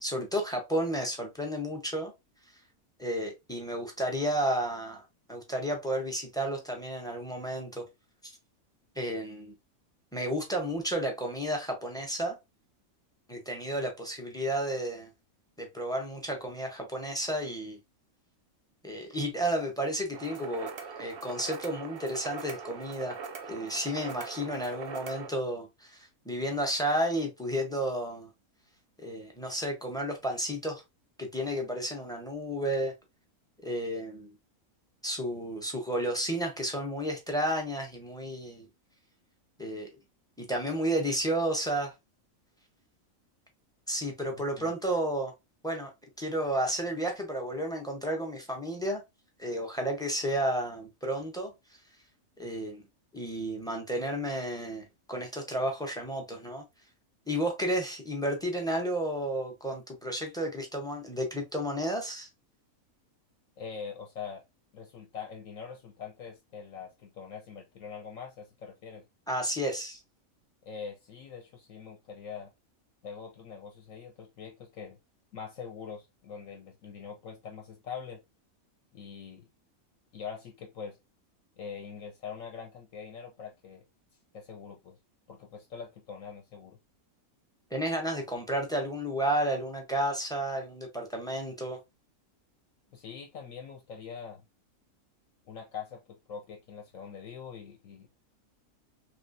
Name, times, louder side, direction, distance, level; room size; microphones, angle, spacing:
voice 1, 0.0-2.1 3.0-5.0 5.3-7.8 8.2-8.3 9.0-9.5 10.1-12.4 13.3-15.1 15.6-17.8 18.8-20.7 21.0-23.2 23.5-28.3 29.0-30.8 31.2-32.9 33.6-34.3 35.0-38.7 39.6-39.9 40.4-41.9 43.9-45.3 45.6-45.9 46.2-49.0 49.4-51.5 52.4-52.8 53.1-56.6 57.3-62.3 69.3-70.0 87.7-91.8, right 1 dB, 5° left, 0.4 m, -32 dB
sound 1, 20.1-25.3, right 6 dB, 60° right, 0.6 m, -42 dB
voice 2, 44.3-44.7 63.6-64.4 64.7-69.1 70.7-72.5 73.0-75.0 75.3-78.2 78.9-79.5 80.1-81.0 81.6-83.8 84.3-85.0 85.3-86.8 92.9-94.4 95.5-98.1, left 6 dB, 70° left, 1.0 m, -43 dB
3.1 x 3.0 x 2.5 m
omnidirectional pair, 1.5 m